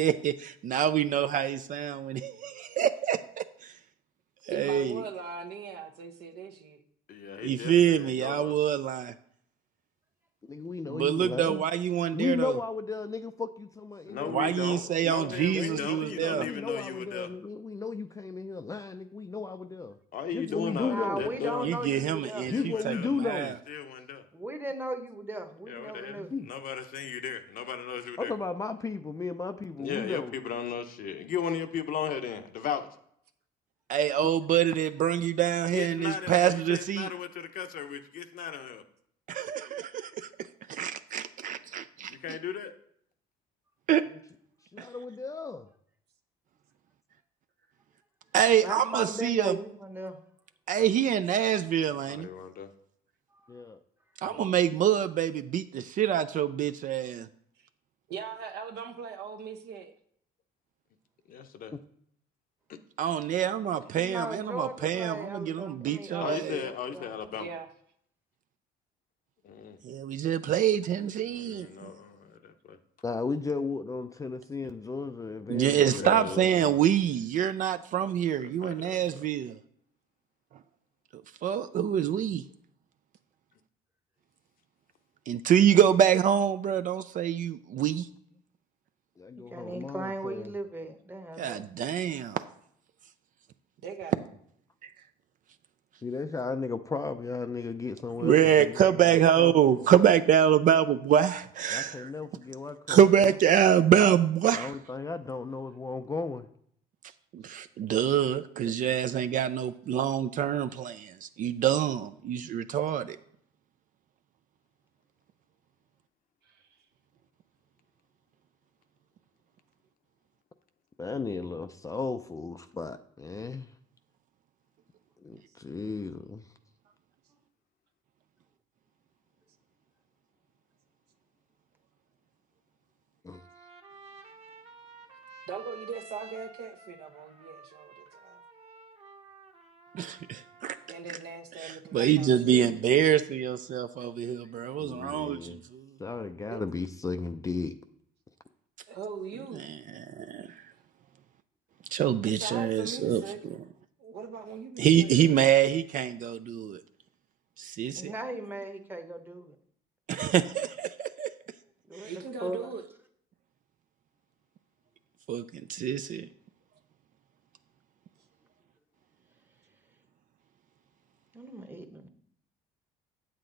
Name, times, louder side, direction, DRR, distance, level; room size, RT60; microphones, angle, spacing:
voice 1, 0.0-3.7 4.4-5.0 7.4-9.1 10.9-12.6 14.3-16.5 21.6-23.5 33.9-37.1 39.3-40.3 40.7-42.1 43.9-44.0 44.8-44.9 48.3-49.6 50.7-52.3 54.2-57.3 63.0-66.5 69.8-71.9 75.5-79.6 81.1-82.4 85.3-88.1 91.4-92.4 94.8-94.9 98.2-102.1 102.9-104.7 107.3-113.2 139.9-140.8 141.6-145.9 149.6-150.5 151.9-153.2 154.8-156.8 157.6-158.1 160.1-161.3 162.0-162.1 165.3-166.3, right 10 dB, 50° right, 11 dB, 0.4 m, -26 dB
voice 2, 4.5-6.8 57.6-57.7 58.1-59.9 67.3-67.7 93.8-94.2 107.1-107.2 116.5-116.7 135.5-138.4 140.9-142.8 146.5-146.7 148.9-149.7 152.2-153.4 154.0-155.5 162.0-162.8, right 6 dB, 75° right, 6 dB, 0.9 m, -40 dB
voice 3, 7.1-8.5 14.1-17.3 20.1-22.0 22.5-24.2 25.7-28.3 29.8-32.9 35.7-38.8 42.1-42.8 51.8-52.7 61.3-61.7 62.7-62.8 66.2-67.5 69.4-69.8 71.3-72.8 75.7-76.5 78.4-79.3 98.4-98.7, left 7 dB, 55° left, 8 dB, 0.7 m, -37 dB
voice 4, 10.4-11.6 12.1-14.6 15.5-20.0 20.3-21.2 22.5-23.6 26.2-26.5 28.2-30.3 44.1-44.2 44.7-45.7 53.5-53.8 54.3-54.5 73.0-76.8 89.2-90.5 96.0-99.9 101.7-103.0 104.5-106.5 121.0-123.7 125.2-126.4 133.2-133.4 144.0-145.6 146.0-147.8, left 4 dB, 20° left, 9 dB, 0.4 m, -35 dB
voice 5, 20.8-22.5 24.3-26.3 48.6-50.2 53.3-53.5 63.9-67.1 89.5-91.7 157.9-159.6 161.9-162.6 171.3-172.1, right 2 dB, 10° right, 6 dB, 0.9 m, -37 dB
Trumpet, 133.3-141.0, right 5 dB, 35° right, 1.2 m, -51 dB
8.2 x 7.7 x 3.8 m, 0.67 s
cardioid pair, 110°, 17 cm